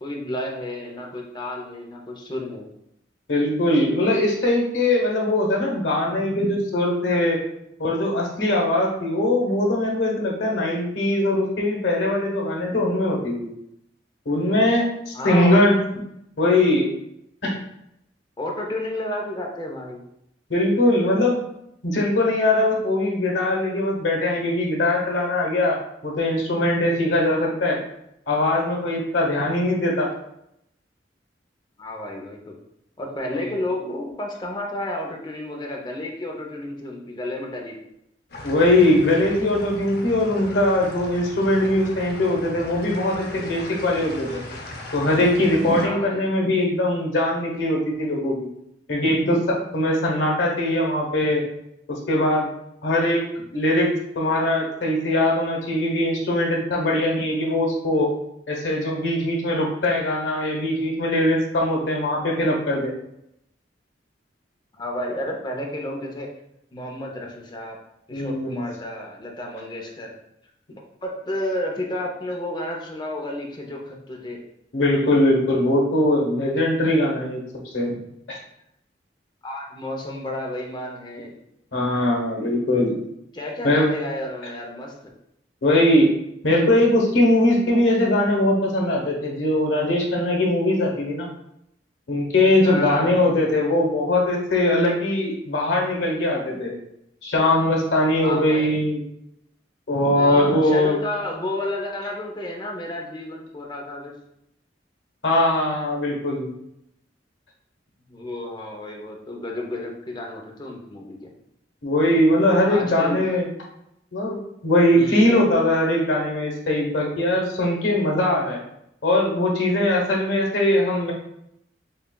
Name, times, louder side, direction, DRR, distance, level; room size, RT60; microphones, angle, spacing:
voice 1, 0.0-2.7 15.1-15.6 18.4-20.0 31.8-32.5 33.0-37.8 45.8-46.4 50.1-50.4 64.7-66.3 66.7-67.8 68.1-70.1 71.0-74.4 79.4-81.3 83.3-84.9 92.6-93.2 98.2-98.8 100.1-104.1 108.1-111.2 112.7-113.3 114.9-115.4, left 1 dB, 25° left, 0 dB, 0.6 m, -31 dB
voice 2, 3.3-7.4 7.8-13.5 14.2-15.8 16.4-16.9 17.4-17.6 20.5-21.4 21.8-25.8 26.0-27.8 28.3-30.1 33.3-33.5 38.4-44.4 44.9-48.5 48.9-51.5 51.9-52.5 52.8-53.2 53.5-53.9 54.1-58.1 58.5-62.9 68.1-68.7 74.7-77.4 77.7-78.0 78.3-78.4 81.7-83.0 83.6-83.9 85.6-86.1 86.4-91.3 92.1-96.7 97.2-99.0 99.9-101.0 105.2-106.5 111.8-113.5 114.1-118.6 119.0-121.1, left 1 dB, 90° left, -1 dB, 1.0 m, -21 dB
sound 1, 38.3-45.9, left 1 dB, 60° left, 0.8 m, -38 dB
6.6 x 2.3 x 2.3 m, 0.80 s
head